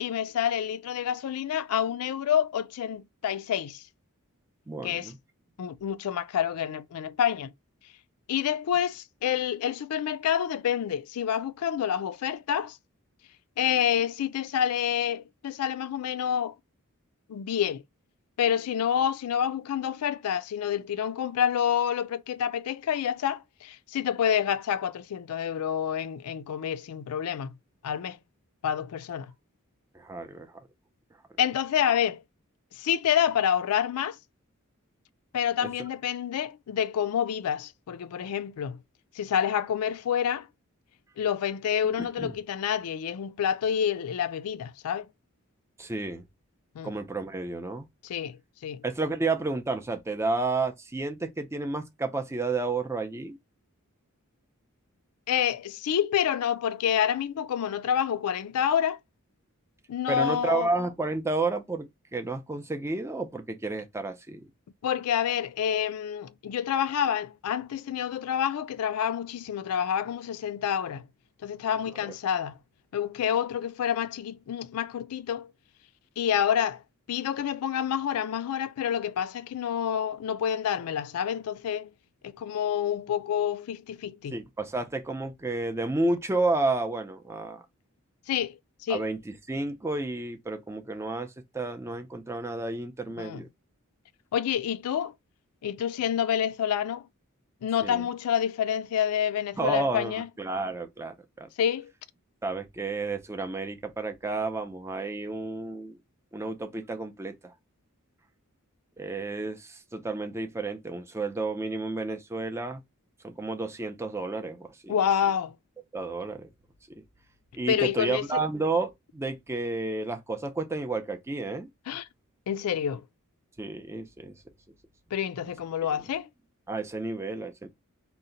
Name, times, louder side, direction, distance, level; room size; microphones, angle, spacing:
voice 1, 0.0-3.8 4.8-5.1 5.6-7.5 8.3-12.8 13.6-16.5 17.3-17.8 18.4-27.5 27.8-28.2 28.6-29.3 31.4-32.2 32.8-34.2 35.3-38.8 39.2-40.5 41.2-45.1 46.8-46.9 48.0-48.4 48.6-48.8 55.3-59.0 59.9-60.7 64.8-71.0 71.4-72.5 72.9-75.5 76.2-76.8 77.1-81.9 82.2-84.4 88.3-89.0 93.2-93.4 94.3-95.1 95.6-97.0 97.6-100.3 101.6-101.9 114.9-115.5 117.7-118.4 121.9-122.0 122.5-123.0 125.1-126.3, left 9 dB, 85° left, 0.3 m, -28 dB
voice 2, 4.7-5.2 29.9-30.5 35.6-35.7 42.0-42.3 45.8-46.2 46.8-47.9 48.8-53.4 60.1-64.5 72.1-72.2 84.3-87.6 88.9-93.5 97.8-98.1 99.6-101.5 102.4-106.0 106.3-107.5 109.0-112.8 113.2-115.0 115.9-116.5 117.5-121.7 123.6-124.4 126.7-127.7, right 3 dB, 10° right, 0.4 m, -31 dB
2.7 x 2.1 x 3.8 m
head